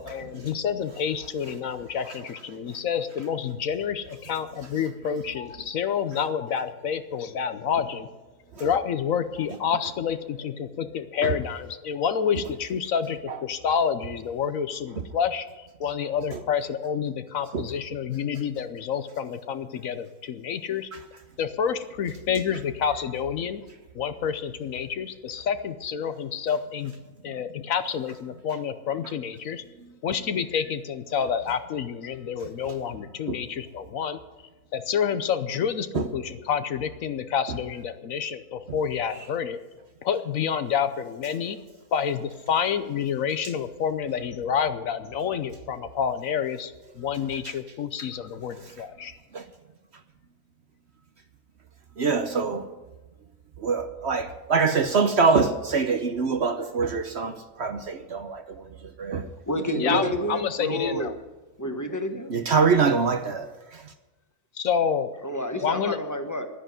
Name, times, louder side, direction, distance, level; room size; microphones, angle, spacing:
voice 1, 0.0-8.1 8.6-20.9 21.4-23.6 23.9-26.9 27.2-29.6 30.0-34.2 34.7-39.6 40.0-41.6 41.9-49.2 59.8-61.1 61.9-62.0 64.5-65.1 65.6-66.0, left 7 dB, 65° left, 1.1 m, -28 dB
voice 2, 52.0-52.7 53.6-59.3 59.9-60.0 62.3-63.9, right 5 dB, 55° right, 1.0 m, -24 dB
voice 3, 59.5-61.1 61.6-62.3 65.2-66.5, equal, 15° left, 1.1 m, -29 dB
11.5 x 9.9 x 9.4 m
omnidirectional pair, 1.6 m